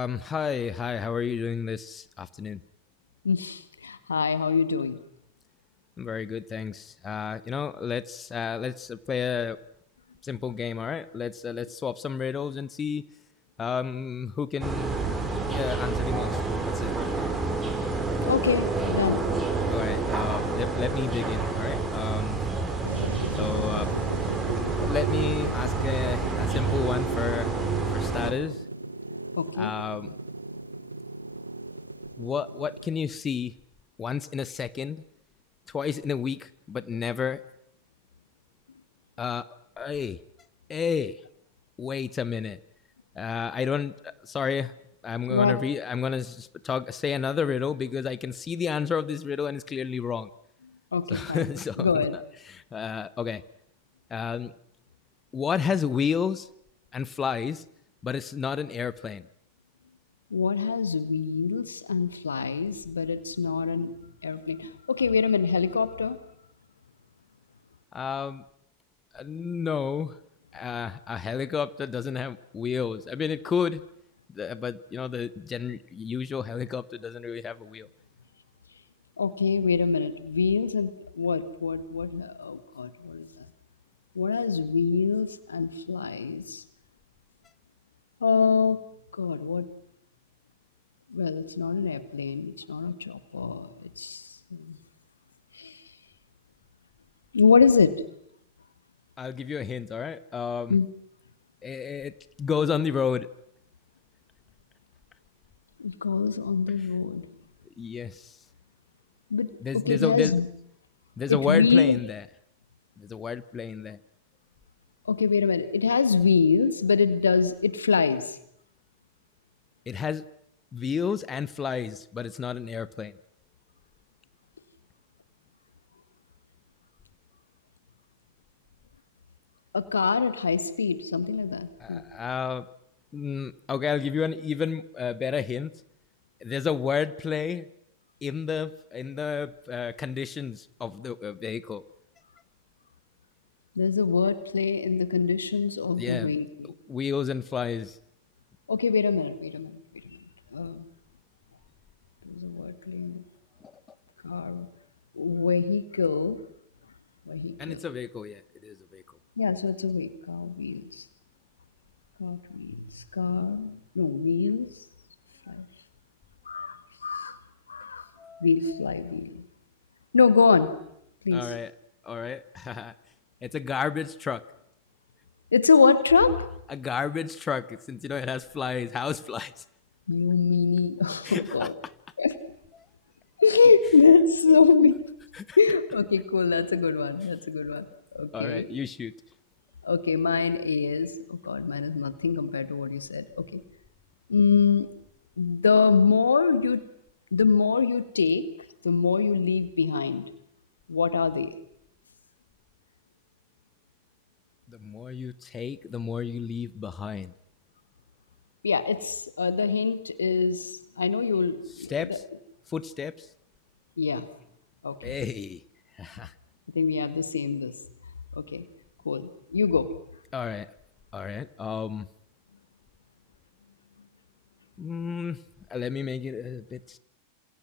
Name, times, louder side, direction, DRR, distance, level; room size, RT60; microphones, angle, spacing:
voice 1, 0.0-2.6 6.0-9.6 10.2-13.0 13.6-15.1 15.5-16.9 19.7-22.4 23.4-23.9 24.8-27.5 27.9-28.6 29.5-30.2 32.2-33.5 34.0-35.0 35.7-37.4 39.2-39.5 39.8-40.2 40.7-41.2 41.8-42.6 43.1-44.7 45.0-50.3 51.1-53.4 54.1-54.5 55.3-56.5 56.9-57.6 58.0-59.2 67.9-68.4 69.1-70.2 70.5-73.8 74.3-77.9 99.2-100.8 101.6-103.3 106.8-106.9 107.8-108.4 109.6-110.4 111.2-112.3 113.0-114.0 119.9-120.3 120.7-123.2 131.8-132.7 133.1-135.7 136.4-137.7 138.2-141.8 145.9-146.4 146.6-148.0 153.6-153.8 157.6-159.0 168.2-168.5 171.3-171.7 172.0-172.9 173.4-174.4 176.7-179.6 181.2-181.9 182.7-182.8 183.8-184.2 184.5-184.7 185.3-185.8 187.2-187.3 188.3-189.1 204.7-207.3 211.8-212.2 212.7-213.3 215.0-215.6 215.9-216.3 220.3-220.7 221.1-222.1 224.8-225.4 225.7-227.0, left 7 dB, 20° left, 15 dB, 1.1 m, -31 dB
voice 2, 3.2-5.0 18.2-19.2 29.4-29.7 45.3-45.6 50.9-51.5 51.8-52.2 60.3-63.9 64.2-66.2 79.2-80.9 81.1-83.3 84.2-86.6 88.2-88.8 89.2-89.7 91.1-94.2 94.5-94.8 95.6-95.7 97.3-98.0 100.7-100.9 105.8-107.3 109.3-109.5 109.7-110.5 111.3-112.0 115.1-118.2 129.7-132.0 143.8-146.5 148.7-149.8 150.5-150.9 152.2-153.2 154.2-154.7 155.2-156.4 157.3-157.8 159.4-161.0 162.2-164.7 165.5-165.7 166.5-166.8 167.0-167.4 167.7-168.1 168.4-169.4 170.1-170.7 171.2-171.5 175.5-176.4 180.1-181.7 182.2-182.4 183.4-185.0 185.6-187.9 188.1-188.7 189.8-193.6 194.3-194.9 195.4-196.8 197.3-198.5 198.8-200.2 200.9-201.5 208.6-212.2 214.0-214.3 214.8-215.1 216.8-217.7 218.4-218.6 219.1-219.9, left 5 dB, 70° left, 14 dB, 1.8 m, -24 dB
Ambience my balcony birds little wind planes, 14.6-28.3, right 4 dB, 15° right, 5.1 m, -28 dB
sound 1, 22.8-32.9, right 2 dB, 85° right, 1.2 m, -36 dB
28.5 x 27.0 x 6.3 m, 0.74 s
figure-of-eight pair, 90°, 0 cm